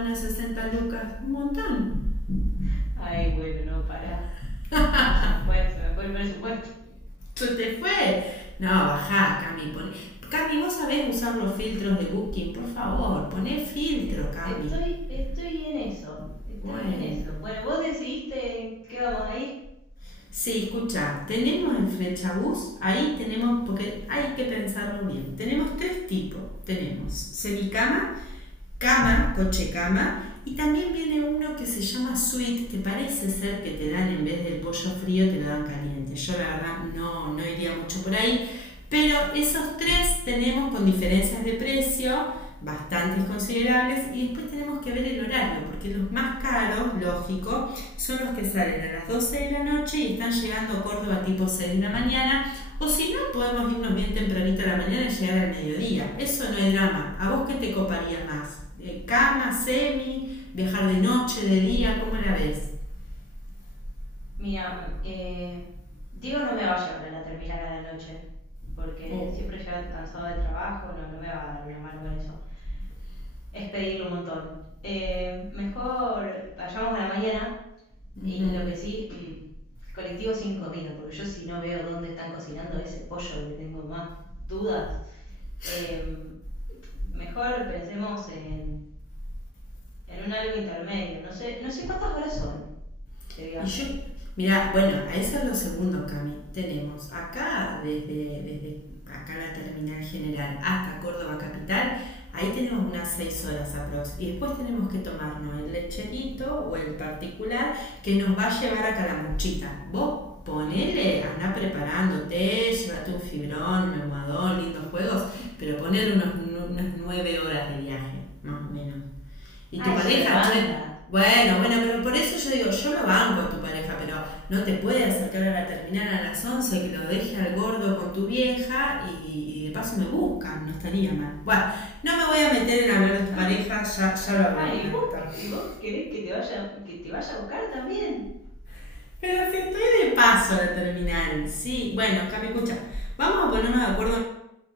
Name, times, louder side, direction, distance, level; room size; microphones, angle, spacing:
voice 1, 0.0-2.8 3.1-3.3 4.0-5.5 7.4-14.8 16.6-17.4 20.1-28.4 28.8-62.7 69.1-69.4 78.2-78.6 85.6-85.9 86.7-86.8 93.6-94.0 94.4-119.1 119.4-120.7 121.1-135.6 138.7-138.9 139.2-144.2, left 1 dB, 40° left, 0.4 m, -26 dB
voice 2, 2.6-4.2 4.9-6.6 14.0-14.2 14.4-19.5 64.4-65.6 66.1-68.2 68.8-72.7 73.5-74.6 74.8-77.5 78.2-79.4 79.9-84.1 84.5-85.2 85.7-86.3 87.1-88.9 90.1-92.7 93.4-93.7 110.6-110.8 115.4-115.5 119.8-120.8 133.3-133.5 134.5-135.1 135.3-138.3, left 1 dB, 80° left, 1.0 m, -32 dB
2.8 x 2.4 x 2.5 m
head